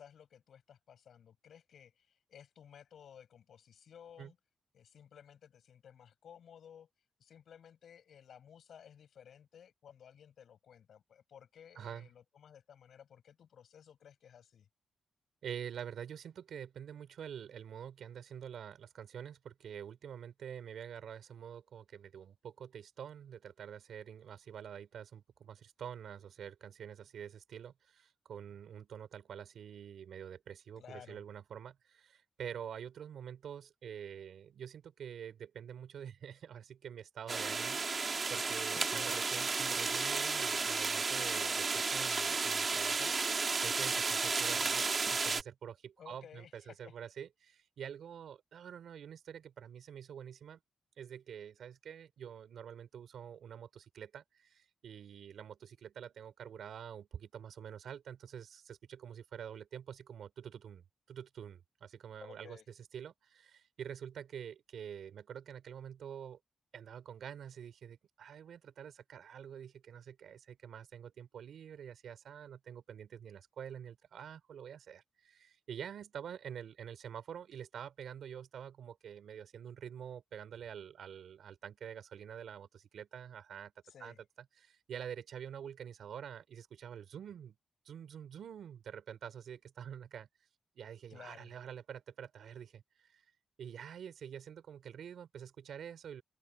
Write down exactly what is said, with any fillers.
quizás lo que tú estás pasando? ¿Crees que es tu método de Mm. composición? Eh, ¿simplemente te sientes más cómodo? ¿Simplemente eh, la musa es diferente cuando alguien te lo cuenta? Pu- ¿Por qué eh, Ajá. lo tomas de esta manera? ¿Por qué tu proceso crees que es así? Eh, la verdad, yo siento que depende mucho el el modo que ande haciendo la las canciones, porque últimamente me había agarrado ese modo como que medio un poco tristón, de tratar de hacer in así baladitas un poco más tristonas, o hacer canciones así de ese estilo, con un tono tal cual así medio depresivo, por decirlo de Claro, alguna forma. Pero hay otros momentos, eh, yo siento que depende mucho de ahora sí que mi estado de ánimo, porque cuando recién cuando recién me llega mi mi momento de de queja en mi en mi trabajo, fue que empecé a hacer puro rap, empecé a hacer puro hip hop, ok. empecé a hacer puro así. Y algo no, no, no, y una historia que para mí se me hizo buenísima es de que, ¿sabes qué? Yo normalmente uso una motocicleta y la motocicleta la tengo carburada un poquito más o menos alta, entonces se escucha como si fuera doble tiempo, así como tu, tu, tu, tun, tu, tu, tu, tun, así como Ok, algo de ese estilo. Y resulta que que me acuerdo que en aquel momento andaba con ganas y dije de que: "Ay, voy a tratar de sacar algo", dije que no sé qué, sé que más tengo tiempo libre y así asá, no tengo pendientes ni en la escuela ni el trabajo, lo voy a hacer. Y ya estaba en el en el semáforo y le estaba pegando yo, estaba como que medio haciendo un ritmo pegándole al al al tanque de gasolina de la motocicleta, ajá, ta, ta, ta, ta, sí, ta, ta, y a la derecha había una vulcanizadora y se escuchaba el zum, zum, zum, zum, de repentazo así de que estaban acá. Ya dije yo: claro. "Órale, órale, espérate, espérate", a ver, dije. Y ya, y seguía haciendo como que el ritmo, empecé a escuchar eso y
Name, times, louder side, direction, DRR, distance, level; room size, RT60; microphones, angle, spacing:
voice 1, 0.0-4.4 4.7-6.9 7.2-14.7 30.8-31.2 38.7-39.2 46.0-46.9 62.2-62.7 83.8-84.2 91.1-91.5, left 8 dB, 65° left, 7.3 m, -56 dB
voice 2, 11.8-12.1 15.4-50.6 51.0-62.6 62.9-66.4 66.7-83.7 84.0-84.1 84.6-87.6 87.9-90.3 90.8-93.2 93.6-96.2, right 8 dB, 75° right, 3.6 m, -47 dB
sound 1, 37.3-45.4, right 4 dB, 30° right, 2.1 m, -33 dB
open air
wide cardioid pair, 170°, 0 cm